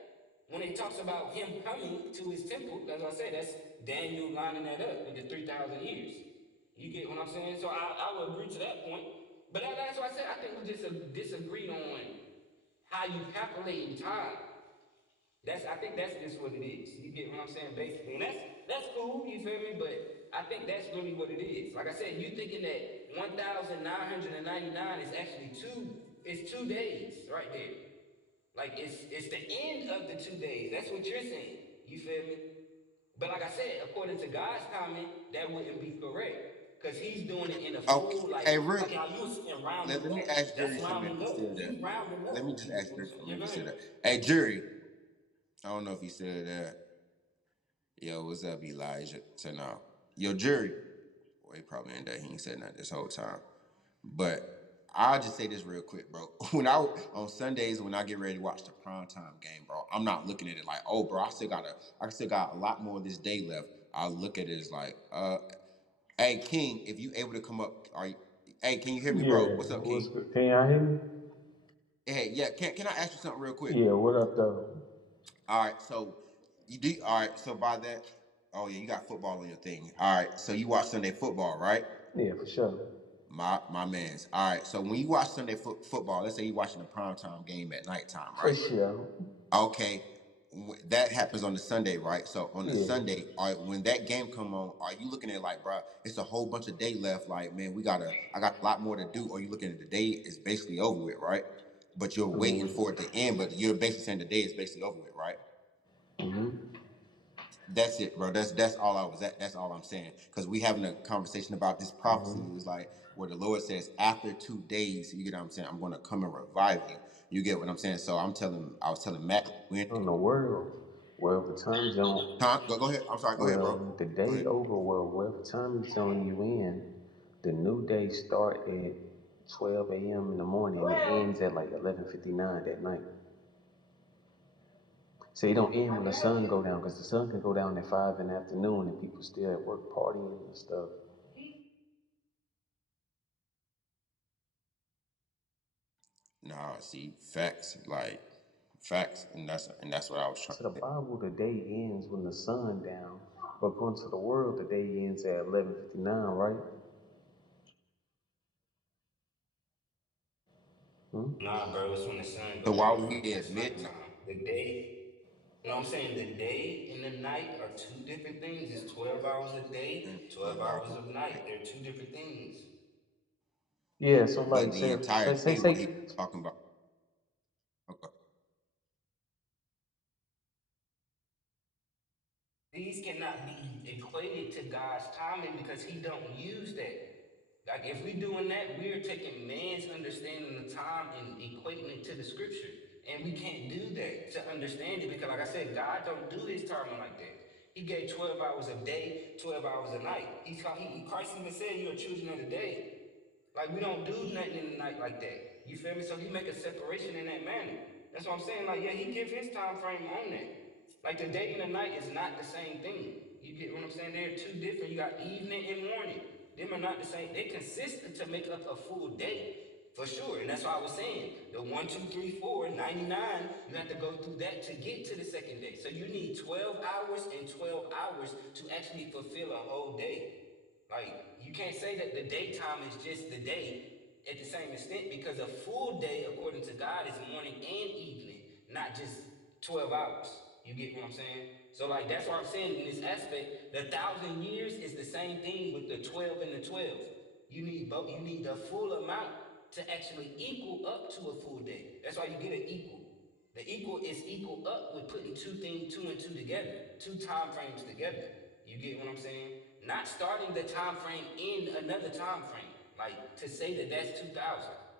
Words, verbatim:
when it talks about him coming to his temple, as I said, that's Daniel lining that up with the three thousand years. You get what I'm saying? So I, I would agree to that point. But that's why I said I think we just disagreed on how you calculate time. That's I think that's just what it is. You get what I'm saying? Basically, and that's that's cool. You feel me? But I think that's really what it is. Like I said, you thinking that one thousand nine hundred ninety-nine is actually two. It's two days right there. Like it's it's the end of the two days. That's what you're saying. You feel me? But like I said, according to God's comment, that wouldn't be correct because He's doing it in a full okay. like. Hey, Rick, like how you was saying round let, let me ask Jerry something. Let me just ask Jerry something. Hey, Jerry, I don't know if he said that. Yo, what's up, Elijah? So no, yo, Jerry. Well, he probably ain't that. He ain't said that this whole time, but. I'll just say this real quick, bro. When I on Sundays when I get ready to watch the primetime game, bro, I'm not looking at it like, oh, bro, I still got a, I still got a lot more of this day left. I look at it as like, uh, hey, King, if you able to come up, are you? Hey, can you hear me, bro? Yeah, what's up, King? What's, can y'all hear me? Hey, yeah. Can Can I ask you something real quick? Yeah. What up, though? All right. So you do. All right. So by that, oh yeah, you got football on your thing. All right. So you watch Sunday football, right? Yeah, for sure. My my man's. All right, so when you watch Sunday fo- football, let's say you're watching a primetime game at nighttime, right? For sure. Okay, that happens on the Sunday, right? So on the yeah. Sunday, all right, when that game come on, are you looking at it like, bro, it's a whole bunch of day left, like, man, we gotta, I got a lot more to do, or you looking at the day is basically over with, right? But you're mm-hmm. waiting for it to end, but you're basically saying the day is basically over with, right? Mm-hmm. That's it, bro. That's that's all I was at. That's all I'm saying. Because we having a conversation about this prophecy. Mm-hmm. It was like where the Lord says, after two days, you get what I'm saying, I'm going to come and revive you. You get what I'm saying? So I'm telling, I was telling Matt. When, in the world, well, the time zone. Huh? Go, go ahead. I'm sorry. Go well, ahead, bro. The day over, well, whatever time zone you in, the new day start at twelve a.m. in the morning and it ends at like eleven fifty-nine that night. So it don't end when the sun go down, because the sun can go down at five in the afternoon and people still at work partying and stuff. Nah, see, facts, like facts, and that's and that's what I was trying to. To the Bible, the day ends when the sun down, but according to the world, the day ends at eleven fifty-nine, right? Hmm? Nah, bro, it's when the sun goes. So why would we at midnight? The day. You know what I'm saying? The day and the night are two different things. It's twelve hours a day, twelve hours of night. They're two different things. Yeah, so like, say, entire say, say, say, talking about. Okay. These cannot be equated to God's timing because He don't use that. Like, if we're doing that, we're taking man's understanding of time and equating it to the scripture. And we can't do that to understand it because, like I said, God don't do His timing like that. He gave twelve hours a day, twelve hours a night. He's he, Christ even said you're children of the day. Like, we don't do nothing in the night like that. You feel me? So He make a separation in that manner. That's what I'm saying. Like, yeah, He give His time frame on that. Like, the day and the night is not the same thing. You get what I'm saying? They're two different. You got evening and morning. Them are not the same. They consist to make up a full day. For sure, and that's why I was saying, the one, two, three, four, ninety-nine, you have to go through that to get to the second day. So you need twelve hours and twelve hours to actually fulfill a whole day. Like, you can't say that the daytime is just the day at the same extent because a full day, according to God, is morning and evening, not just twelve hours. You get what I'm saying? So, like, that's what I'm saying in this aspect. The thousand years is the same thing with the twelve and the twelve. You need both. You need the full amount to actually equal up to a full day. That's why you get an equal. The equal is equal up with putting two things, two and two together, two time frames together. You get what I'm saying? Not starting the time frame in another time frame. Like, to say that that's two thousand.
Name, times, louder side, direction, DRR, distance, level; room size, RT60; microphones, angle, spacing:
voice 1, 0.5-6.2 6.8-9.0 9.5-12.1 12.9-14.4 15.4-18.4 18.7-20.0 20.3-22.8 23.1-25.9 26.2-27.7 28.5-31.5 31.8-32.4 33.1-36.4 36.8-38.5 38.8-43.6 161.4-164.9 165.6-172.7 182.7-186.9 187.6-192.7 193.0-202.8 203.5-205.4 205.6-207.7 208.1-210.5 211.0-213.1 213.4-216.2 216.5-219.7 219.9-230.2 230.9-231.1 231.4-233.7 234.2-238.4 238.7-239.2 239.6-241.4 241.7-247.0 247.5-249.3 249.7-253.0 253.5-258.3 258.6-259.5 259.8-264.7, equal, 50° left, 0 dB, 6.9 m, -39 dB
voice 2, 38.4-38.9 39.8-41.1 41.4-41.7 42.3-43.7 44.0-44.6 45.6-46.7 48.0-49.8 50.2-50.7 51.5-53.4 54.0-54.4 54.9-58.6 58.8-63.6 63.9-65.4 66.2-68.1 68.6-70.1 72.1-73.7 75.5-76.1 76.7-78.0 78.5-81.8 83.3-88.5 89.5-90.0 90.5-101.4 102.0-105.4 107.7-112.9 113.2-117.0 117.3-119.4 119.7-119.9 122.4-123.7 124.3-124.4 146.4-148.2 148.8-150.5 162.6-163.9 170.0-170.2 170.4-170.8 174.5-175.9 176.2-176.5, equal, ahead, 10 dB, 1.0 m, -34 dB
voice 3, 69.1-71.0 73.7-74.7 82.1-82.8 88.3-89.3 92.6-92.9 98.1-98.2 99.0-99.1 102.3-102.7 103.0-103.1 106.2-106.5 107.4-107.7 112.1-112.4 113.0-113.1 119.9-120.7 121.2-122.3 123.4-126.8 127.4-128.9 129.5-133.0 135.4-140.9 141.4-141.6 150.6-156.6 161.1-161.3 165.6-165.8 169.0-169.2 174.0-175.8, left 2 dB, 20° left, 10 dB, 1.4 m, -31 dB
27.5 x 17.5 x 6.8 m, 1.3 s
head